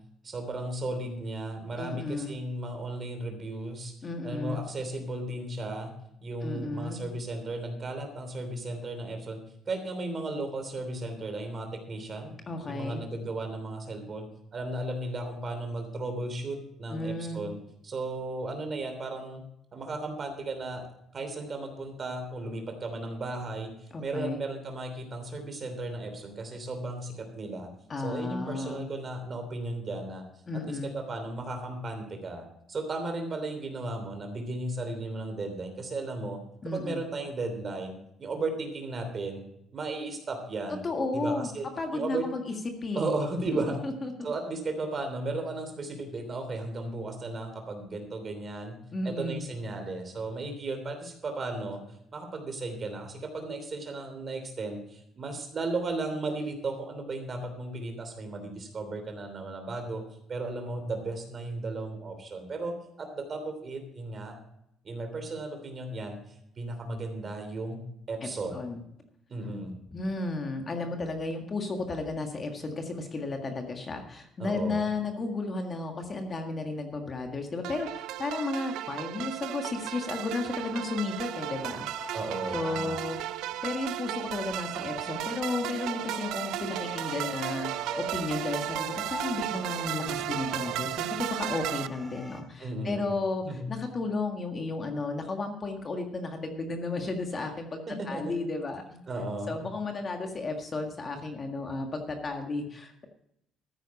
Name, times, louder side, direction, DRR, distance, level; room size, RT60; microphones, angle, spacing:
voice 1, 0.2-3.9 4.2-5.9 6.2-12.3 12.7-19.4 19.7-20.9 21.1-23.7 24.0-27.7 28.0-30.2 30.5-36.4 36.6-39.5 39.7-40.8 41.1-41.7 41.9-42.3 42.9-43.9 44.2-48.8 49.0-51.8 52.1-60.0 60.3-64.4 64.8-66.2 66.6-67.8 68.1-68.6 69.3-69.7 74.4-74.9 82.1-83.0 92.6-93.1 93.4-93.7 97.9-98.4 99.1-99.6, right 2 dB, 30° right, 6 dB, 3.0 m, -35 dB
voice 2, 1.8-2.4 4.0-4.6 6.4-7.0 12.5-13.0 16.9-17.4 23.9-24.4 27.9-28.9 30.5-30.9 36.6-37.0 40.8-41.5 41.8-42.5 42.8-43.1 43.7-44.3 48.9-49.5 68.2-68.8 69.9-82.1 82.5-99.0 99.5-103.1, left 3 dB, 25° left, 4 dB, 1.7 m, -33 dB
sound 1, 77.6-91.9, right 14 dB, 85° right, 0.4 m, -35 dB
sound 2, 80.5-92.4, equal, 5° left, 2.5 m, -43 dB
13.5 x 9.8 x 4.2 m, 0.77 s
cardioid pair, 150°, 0 cm